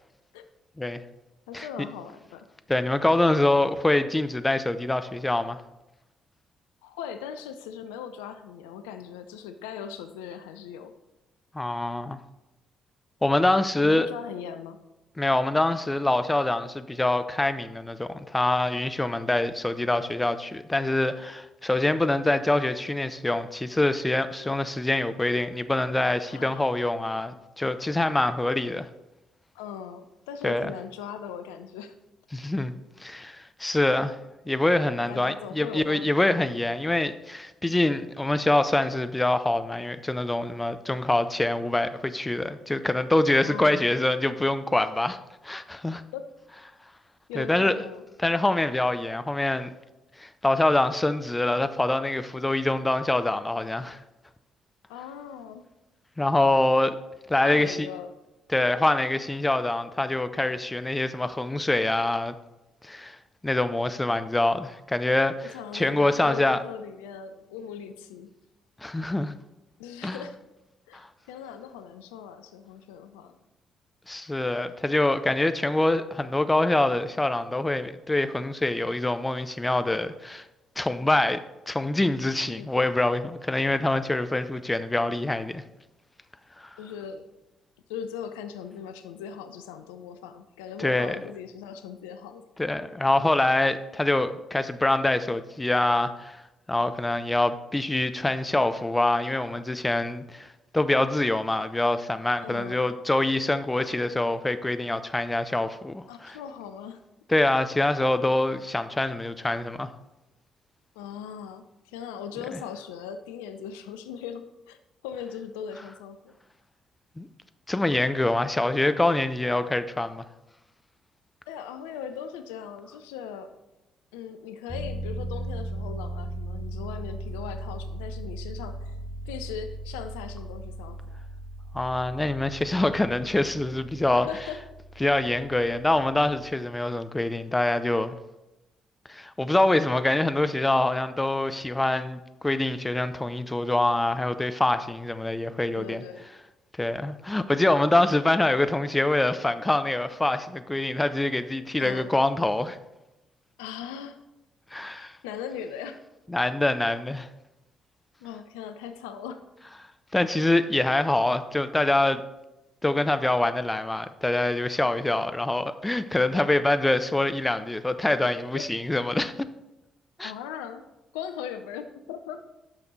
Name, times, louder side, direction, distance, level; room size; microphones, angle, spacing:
voice 1, 1.5-2.5 6.8-10.9 13.8-14.8 26.3-26.6 29.5-31.9 35.1-36.4 43.4-43.9 46.1-46.2 47.3-48.0 54.9-55.6 57.4-58.1 65.5-68.3 69.8-70.4 70.9-71.0 71.3-73.3 82.6-82.9 86.8-87.3 87.9-92.4 102.4-102.9 106.1-107.0 111.0-114.8 115.0-116.3 121.5-123.5 124.1-129.0 129.3-131.0 134.2-134.6 145.7-146.2 151.7-152.1 153.6-154.2 155.2-156.0 158.2-159.4 168.2-168.6 170.2-170.8 171.1-172.4, left 8 dB, 75° left, 0.4 m, -39 dB
voice 2, 2.7-5.6 11.5-12.2 13.2-14.1 15.2-28.9 30.4-30.7 32.3-32.7 33.0-34.2 34.5-45.2 45.4-46.0 47.4-47.8 48.2-49.7 50.2-54.0 56.2-56.9 57.3-57.9 58.5-62.3 62.8-63.2 63.4-66.6 68.8-69.3 70.0-70.2 70.9-71.1 74.1-80.5 80.8-85.6 86.6-86.7 90.8-91.2 92.6-96.4 96.7-100.5 100.7-106.4 107.3-109.9 112.5-112.6 117.2-117.3 117.7-120.2 131.7-134.3 135.0-138.1 139.1-146.0 146.8-152.8 154.7-155.2 156.3-157.3 160.1-162.2 162.8-169.5 170.2-170.3, left 2 dB, 15° left, 0.5 m, -25 dB
sound 1, 124.7-136.6, right 1 dB, 5° right, 3.3 m, -38 dB
8.7 x 6.0 x 4.0 m
figure-of-eight pair, 45°, 0 cm